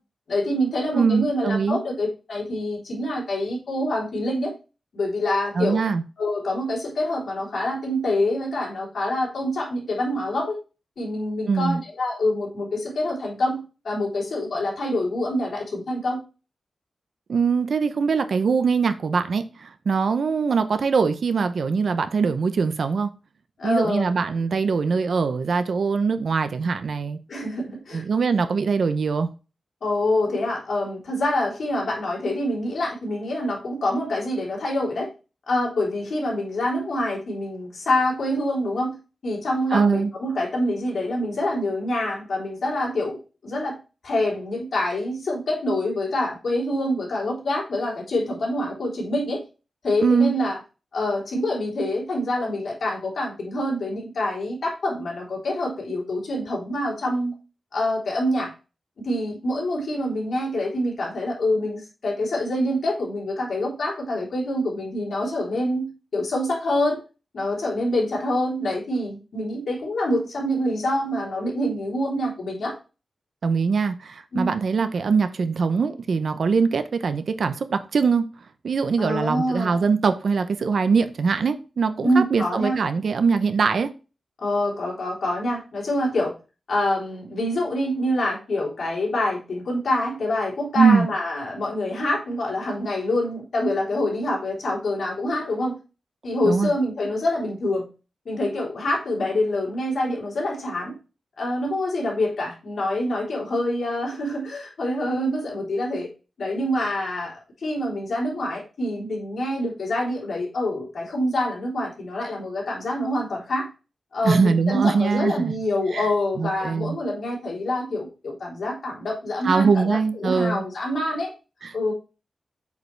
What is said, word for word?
Đấy, thì mình thấy là một cái Ừm, người mà đồng làm tốt ý. được cái việc này thì chính là cái cô Hoàng Thùy Linh ấy. Bởi vì là, Đó kiểu, nha. ừ, có một cái sự kết hợp mà nó khá là tinh tế với cả nó khá là tôn trọng những cái văn hóa gốc ấy. Thì mình mình coi Ừm. đấy là, ừ, một một cái sự kết hợp thành công và một cái sự, gọi là, thay đổi gu âm nhạc đại chúng thành công. Ừm, thế thì không biết là cái gu nghe nhạc của bạn ấy, nó nó có thay đổi khi mà, kiểu như là, bạn thay đổi môi trường sống không? Ví dụ như là Ờ. bạn thay đổi nơi ở ra chỗ nước ngoài chẳng hạn này, thì không biết là nó có bị thay đổi nhiều không? Ồ, thế à? Ờm, thật ra là khi mà bạn nói thế thì mình nghĩ lại thì mình nghĩ là nó cũng có một cái gì đấy nó thay đổi đấy. Ờ, bởi vì khi mà mình ra nước ngoài thì mình xa quê hương, đúng không? Thì trong Ờ. lòng mình có một cái tâm lý gì đấy là mình rất là nhớ nhà và mình rất là, kiểu, rất là thèm những cái sự kết nối với cả quê hương, với cả gốc gác, với cả cái truyền thống văn hóa của chính mình ấy. Thế thế nên Ừm. là, ờ, chính bởi vì thế thành ra là mình lại càng có cảm tính hơn với những cái tác phẩm mà nó có kết hợp cái yếu tố truyền thống vào trong, ờ, cái âm nhạc. Thì mỗi một khi mà mình nghe cái đấy thì mình cảm thấy là, ừ, mình s cái cái sợi dây liên kết của mình với cả cái gốc gác, với cả cái quê hương của mình thì nó trở nên, kiểu, sâu sắc hơn, nó trở nên bền chặt hơn. Đấy, thì mình nghĩ đấy cũng là một trong những lý do mà nó định hình cái gu âm nhạc của mình á. Đồng ý nha. Mà bạn Ừm. thấy là cái âm nhạc truyền thống ấy, thì nó có liên kết với cả những cái cảm xúc đặc trưng không? Ví dụ như, kiểu là, lòng tự hào Ờ. dân tộc hay là cái sự hoài niệm chẳng hạn ấy, nó cũng khác Ừm, biệt có so với nha. cả những cái âm nhạc hiện đại ấy. Ờ, có, có, có nha. Nói chung là, kiểu, ờm, ví dụ đi, như là, kiểu, cái bài Tiến quân ca ấy, cái bài quốc ca Ừm. mà mọi người hát, gọi là, hàng ngày luôn, đặc biệt là cái hồi đi học là chào cờ nào cũng hát, đúng không? Thì hồi Đúng rồi. xưa mình thấy nó rất là bình thường, mình thấy, kiểu, hát từ bé đến lớn nghe giai điệu nó rất là chán, ờ, nó không có gì đặc biệt cả, nói nói, kiểu, hơi, ơ, hơi hơi hơi mất dạy một tí là thế. Đấy, nhưng mà khi mà mình ra nước ngoài ấy, thì mình nghe được cái giai điệu đấy ở cái không gian ở nước ngoài thì nó lại là một cái cảm giác nó hoàn toàn khác. Ờ, mình Đúng trân rồi trọng nó rất nha. là nhiều, ờ, Ô và kê. mỗi một lần nghe thấy là, kiểu kiểu, cảm giác cảm động dã Hào man, cảm hùng giác đây, tự ừ. hào dã man ấy. Ừ.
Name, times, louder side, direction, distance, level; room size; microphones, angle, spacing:
voice 1, 0.3-4.5 4.9-5.8 6.2-10.6 11.0-16.2 23.6-24.1 27.3-28.0 29.8-35.1 35.5-39.0 39.2-43.8 44.0-49.4 49.8-50.6 50.9-57.3 57.7-58.5 59.0-67.0 67.3-72.7 74.3-74.6 79.0-79.8 82.0-82.8 84.4-86.3 86.7-95.8 96.2-97.9 98.3-101.0 101.4-106.1 106.4-113.7 114.1-121.3 121.7-121.9, left 1 dB, 65° left, 3.6 m, -26 dB
voice 2, 0.9-1.8 5.6-6.0 11.5-11.8 17.3-23.1 23.6-27.2 27.9-29.3 39.7-40.1 50.0-50.4 73.4-78.3 78.6-83.9 90.8-91.1 96.4-96.7 114.2-115.5 115.9-116.1 116.4-117.0 119.4-120.6 121.6-121.9, right 5 dB, 65° right, 0.8 m, -22 dB
8.1 x 4.9 x 3.3 m
wide cardioid pair, 120°, 0 cm